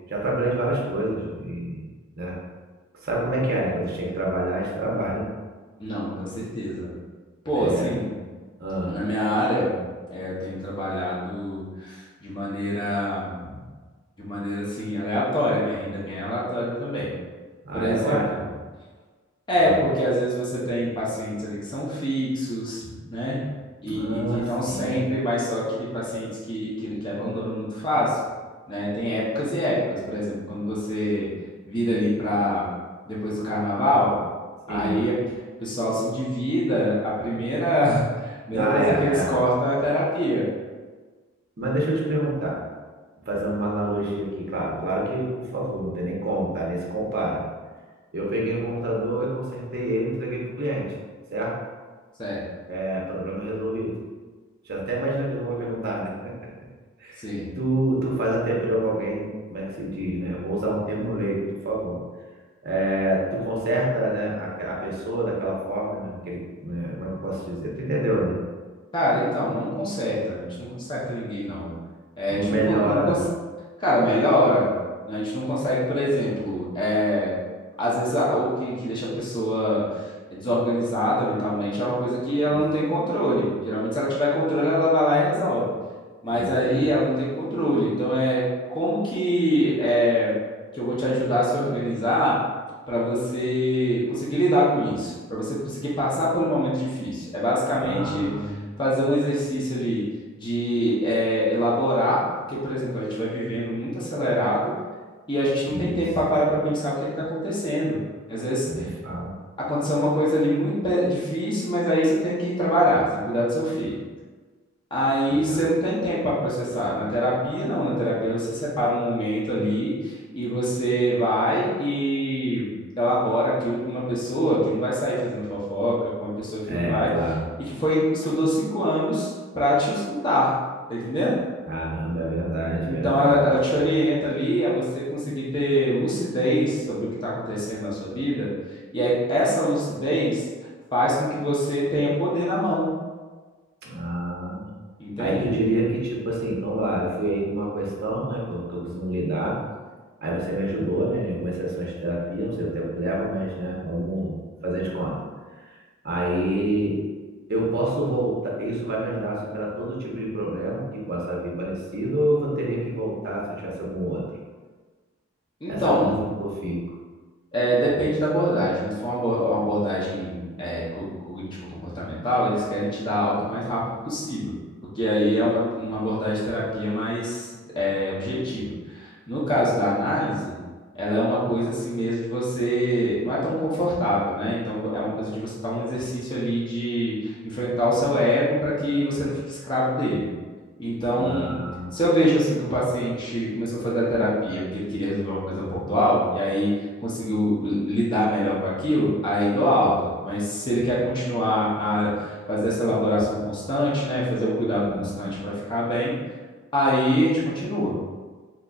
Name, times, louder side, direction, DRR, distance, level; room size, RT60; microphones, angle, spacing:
voice 1, 0.1-1.9 2.2-2.4 3.0-5.3 7.5-7.9 8.6-9.0 17.6-18.3 19.6-19.8 23.8-25.0 34.7-35.0 38.5-39.4 41.6-42.6 43.3-47.4 48.1-50.9 51.3-51.6 52.7-54.0 54.6-56.5 57.0-57.3 57.6-62.0 62.6-68.4 72.3-73.2 82.4-82.6 86.3-86.8 97.8-98.6 105.7-106.0 108.7-109.3 115.3-115.6 126.6-127.4 131.7-133.8 143.8-144.7 145.2-149.6 150.2-154.3 154.6-155.2 156.0-157.0 157.5-164.2 165.7-166.8 191.2-191.9 204.7-205.4, right 1 dB, 55° right, -3 dB, 0.8 m, -27 dB
voice 2, 5.8-6.9 7.4-8.1 8.8-9.7 10.1-13.7 14.2-17.1 17.7-18.4 19.5-23.5 23.8-28.2 28.7-31.3 31.7-32.6 33.1-34.2 34.7-35.2 35.6-40.5 52.2-52.4 57.2-57.5 68.9-71.7 72.2-73.2 73.8-74.7 75.0-77.4 77.8-85.7 86.2-88.4 88.7-90.3 90.7-92.4 92.9-98.5 98.8-100.0 100.4-102.2 102.5-104.7 105.3-108.0 108.3-108.7 109.7-114.0 114.9-127.1 127.7-130.5 130.9-131.4 132.8-140.4 140.9-142.9 145.0-145.5 165.6-166.2 167.5-174.5 174.9-177.5 177.8-180.6 180.9-190.3 190.8-191.6 191.9-196.7 197.0-206.1 206.7-207.9, equal, 25° left, -7 dB, 0.7 m, -24 dB
3.9 x 2.9 x 2.3 m, 1.4 s
head